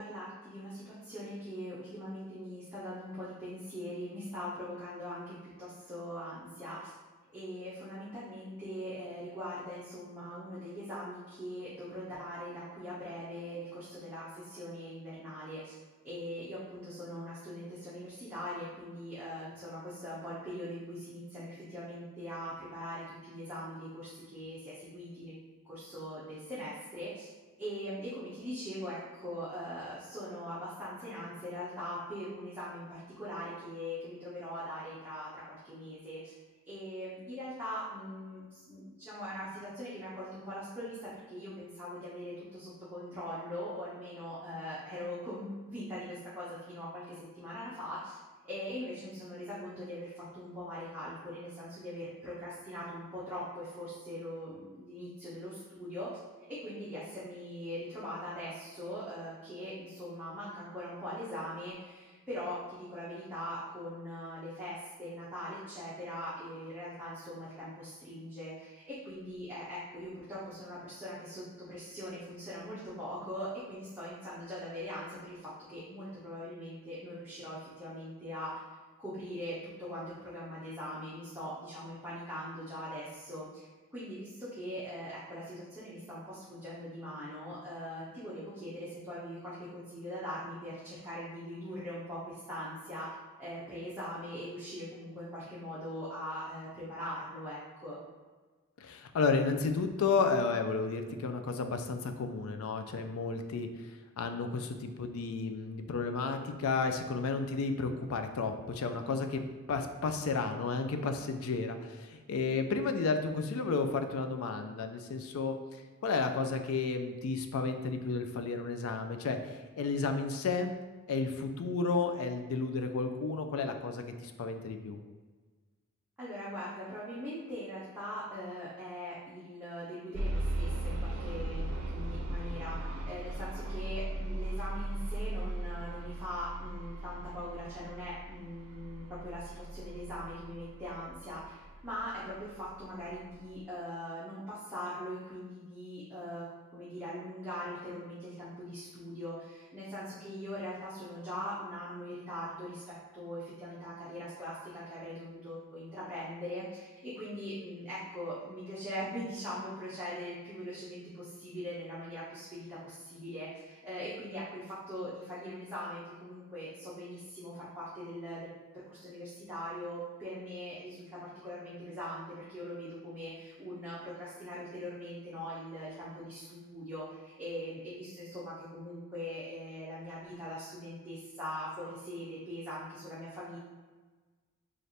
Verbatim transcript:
Parlarti di una situazione che ultimamente mi sta dando un po' di pensieri, mi sta provocando anche piuttosto ansia e fondamentalmente eh, riguarda insomma uno degli esami che dovrò dare da qui a breve nel corso della sessione invernale. E io appunto sono una studentessa universitaria e quindi eh, insomma questo è un po' il periodo in cui si iniziano effettivamente a preparare tutti gli esami dei corsi che si è seguiti nel corso del semestre e, e come ti dicevo, ecco, eh, sono abbastanza in ansia in realtà per un esame in particolare che, che mi troverò a dare tra, tra qualche mese. E in realtà, mh, s- diciamo, è una situazione che mi ha colto un po' alla sprovvista perché io pensavo di avere tutto sotto controllo, o almeno eh, ero convinta di questa cosa fino a qualche settimana fa. E invece mi sono resa conto di aver fatto un po' male i calcoli, nel senso di aver procrastinato un po' troppo e forse lo- l'inizio dello studio e quindi di essermi ritrovata adesso eh, che insomma manca ancora un po' all'esame, però ti dico la verità, con eh, le feste, il Natale, eccetera, eh, in realtà insomma il tempo stringe e quindi eh, ecco, io purtroppo sono una persona che sotto pressione funziona molto poco e quindi sto iniziando già ad avere ansia per il fatto che molto probabilmente non riuscirò effettivamente a coprire tutto quanto il programma d'esame, mi sto diciamo impanicando già adesso. Quindi, visto che eh, ecco, la situazione mi sta un po' sfuggendo di mano, eh, ti volevo chiedere se tu avevi qualche consiglio da darmi per cercare di ridurre un po' quest'ansia eh, pre-esame e riuscire comunque in qualche modo a eh, prepararlo, ecco. Allora, innanzitutto, ehm, volevo dirti che è una cosa abbastanza comune, no, cioè molti hanno questo tipo di mhmm, di problematica e secondo me non ti devi preoccupare troppo, cioè è una cosa che pas passerà, no, è anche passeggera. Ehm, prima di darti un consiglio volevo farti una domanda, nel senso, qual è la cosa che ti spaventa di più del fallire un esame? Cioè, è l'esame in sé, è il futuro, è il deludere qualcuno? Qual è la cosa che ti spaventa di più? Allora guarda, probabilmente in realtà, ehm, è il deludere me stessa in qualche in qualche mani maniera, ehm, nel senso che, mhmm, l'esame in sé non non mi fa, mhmm, tanta paura, cioè non è, mhmm, proprio la situazione d'esame che mi mette ansia, ma è proprio il fatto magari di, ehm, non passarlo e quindi di, ehm, come dire, allungare ulteriormente il tempo di studio. Nel senso che io in realtà sono già un anno in ritardo rispetto effettivamente alla carriera scolastica che avrei dovuto intraprendere e quindi, mhmm, ecco, mi piacerebbe diciamo procedere il più velocemente possibile, nella maniera più spedita possibile. Ehm, e quindi ecco, il fatto di fallire un esame che comunque so benissimo far parte del del percorso universitario, per me risulta particolarmente pesante, perché io lo vedo come un procrastinare ulteriormente, no, il il tempo di studio. Ehm, e visto insomma che comunque, ehm, la mia vita da studentessa fuori sede pesa anche sulla mia famiglia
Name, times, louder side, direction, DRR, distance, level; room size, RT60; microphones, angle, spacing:
voice 1, 0.0-6.9 7.3-15.7 16.0-25.3 25.6-27.3 27.6-36.3 36.7-48.2 48.4-56.1 56.5-78.6 79.0-83.6 83.9-98.0 126.2-168.5 168.7-183.6, equal, 10° right, -10 dB, 0.8 m, -41 dB
voice 2, 98.8-103.7 104.2-109.4 109.7-115.6 116.0-119.4 119.8-120.7 121.1-125.0, left 4 dB, 70° left, 7 dB, 0.4 m, -32 dB
sound 1, 130.1-142.0 142.8-142.9 143.3-143.4, right 1 dB, 90° right, 0.5 m, -37 dB
3.3 x 2.5 x 4.0 m, 1.3 s
head